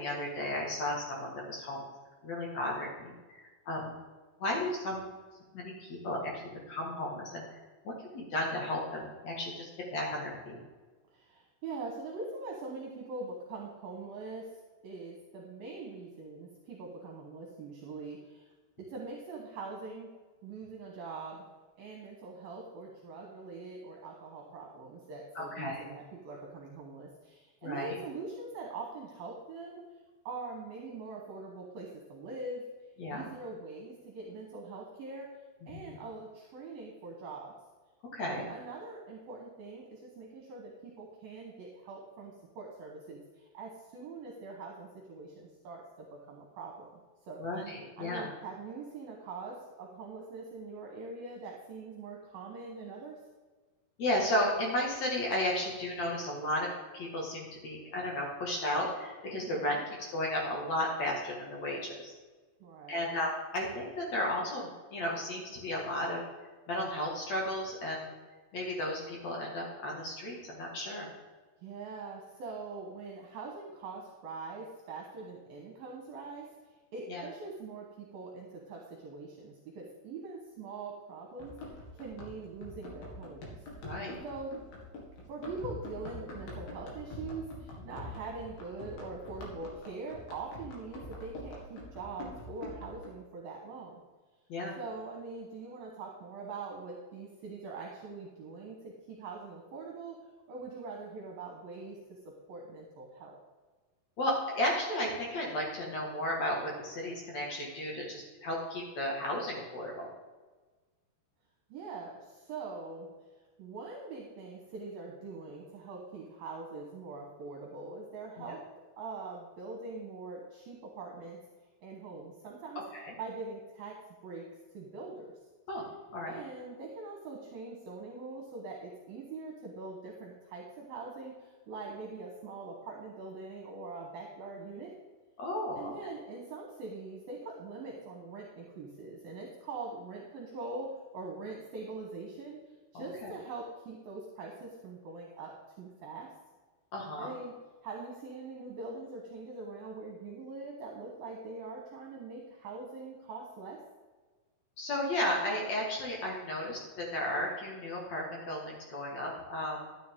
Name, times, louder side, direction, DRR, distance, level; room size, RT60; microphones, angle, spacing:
voice 1, 0.0-1.8 2.2-3.9 4.4-5.0 5.5-6.3 6.7-7.4 7.8-10.6 25.3-25.8 27.6-28.0 33.0-33.3 35.7-36.0 38.1-38.5 47.4-48.3 54.0-56.7 56.9-62.1 62.9-66.2 66.7-68.1 68.5-71.1 77.1-77.3 83.8-84.2 87.8-88.0 94.5-94.7 104.2-110.1 118.4-118.5 122.9-123.1 125.7-125.8 126.1-126.4 135.4-136.1 142.9-143.3 146.9-147.3 154.8-159.9, left 1 dB, 50° left, -2 dB, 2.4 m, -34 dB
voice 2, 11.1-14.5 14.8-18.5 18.8-20.1 20.4-21.4 21.8-29.8 30.3-32.6 33.1-35.3 35.7-37.5 38.3-47.4 48.0-53.2 59.4-59.9 62.6-63.1 71.6-76.5 76.9-83.5 84.2-84.6 85.3-94.0 94.8-100.2 100.5-102.2 102.5-103.4 111.7-113.1 113.6-118.6 119.0-121.4 121.8-122.8 123.2-124.0 124.2-124.4 124.7-125.3 126.3-134.9 135.8-142.6 142.9-146.3 147.2-147.5 147.8-153.8, right 3 dB, 65° right, 0 dB, 2.7 m, -43 dB
Run, 81.4-93.1, left 1 dB, 65° left, 3.8 m, -45 dB
12.5 x 9.7 x 3.7 m, 1.3 s
omnidirectional pair, 5.0 m